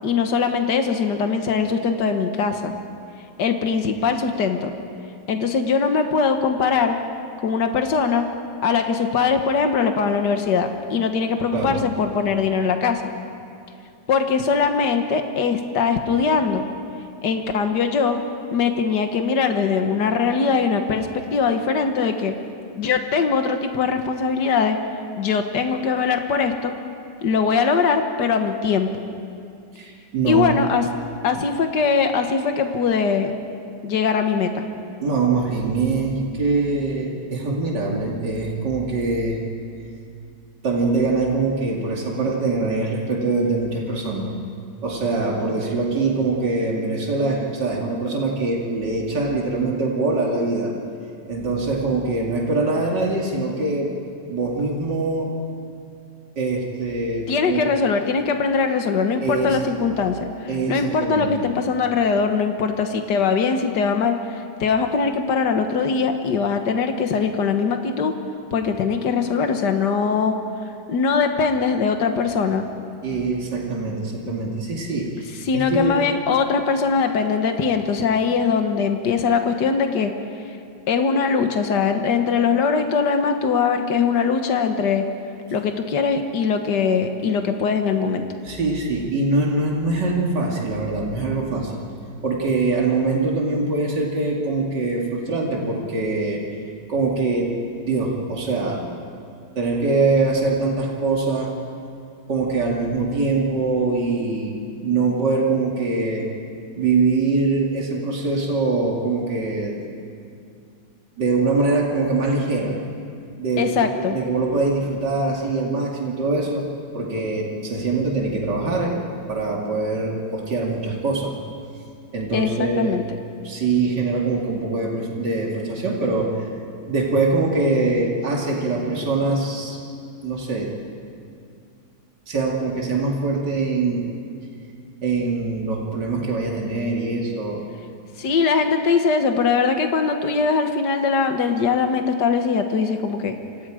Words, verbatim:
Y no solamente eso, sino también será el sustento de mi casa, el principal sustento. Entonces yo no me puedo comparar con una persona a la que sus padres, por ejemplo, le pagan la universidad y no tiene que preocuparse por poner dinero en la casa, porque solamente está estudiando. En cambio yo me tenía que mirar desde una realidad y una perspectiva diferente de que yo tengo otro tipo de responsabilidades, yo tengo que velar por esto, lo voy a lograr, pero a mi tiempo. No. Y bueno, as, así fue que así fue que pude llegar a mi meta. No, más bien es que es admirable, es como que también te ganas como que por esa parte te ganas el respeto de, de muchas personas. O sea, por decirlo aquí, como que Venezuela es, o sea, es una persona que le echa literalmente bola a la vida. Entonces, como que no espera nada de nadie, sino que vos mismo este, tienes que resolver, tienes que aprender a resolver, no importa es, las circunstancias, no importa lo que esté pasando alrededor, no importa si te va bien, si te va mal, te vas a tener que parar al otro día y vas a tener que salir con la misma actitud porque tenés que resolver, o sea, no, no dependes de otra persona. Exactamente, exactamente, sí, sí. Sino que, que más bien otras personas dependen de ti, entonces ahí es donde empieza la cuestión de que es una lucha, o sea, entre los logros y todo lo demás tú vas a ver que es una lucha entre lo que tú quieres y lo que, y lo que puedes en el momento. Sí, sí, y no, no, no es algo fácil, la verdad, no es algo fácil, porque al momento también puede ser que como que frustrante, porque como que, Dios, o sea, tener que hacer tantas cosas como que al mismo tiempo y no poder como que vivir ese proceso como que de una manera como que más ligera, de, Exacto. de, de cómo lo puedes disfrutar así al máximo y todo eso, porque sencillamente tenés que trabajar para poder postear muchas cosas. Entonces, Exactamente. sí genera como que un poco de, de frustración, pero después como que hace que las personas, no sé, sea como que sea más fuerte en, en los problemas que vaya a tener y eso. Sí, la gente te dice eso, pero de verdad que cuando tú llegas al final de la, de ya la meta establecida, tú dices como que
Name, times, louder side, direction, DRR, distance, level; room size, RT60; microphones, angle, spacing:
voice 1, 0.0-2.7 3.4-4.7 5.3-7.0 7.4-8.3 8.6-13.0 14.1-16.6 17.2-18.2 18.5-22.3 22.8-24.8 25.2-26.7 27.2-28.9 30.3-30.8 31.2-33.4 33.8-34.6 57.3-68.1 68.5-70.4 70.9-72.6 75.4-80.1 80.9-85.1 85.5-88.2 113.6-114.2 122.3-123.0 138.2-143.3, left 5 dB, 80° left, 6 dB, 1.9 m, -21 dB
voice 2, 11.5-11.9 29.7-30.5 35.0-39.4 40.6-44.3 44.8-50.7 51.3-53.9 54.3-55.3 56.4-57.6 59.2-59.6 60.5-61.5 73.0-76.0 88.4-91.8 92.2-96.4 96.9-97.5 97.9-98.8 99.6-101.5 102.3-104.6 104.8-106.3 106.7-109.8 111.2-112.7 113.4-116.6 116.9-119.0 119.3-121.3 122.1-123.0 123.4-126.5 126.9-129.8 130.2-130.7 132.3-134.1 135.0-137.6, right 3 dB, 85° right, -2 dB, 3.1 m, -23 dB
29.0 x 25.5 x 5.0 m, 2.4 s
omnidirectional pair, 1.8 m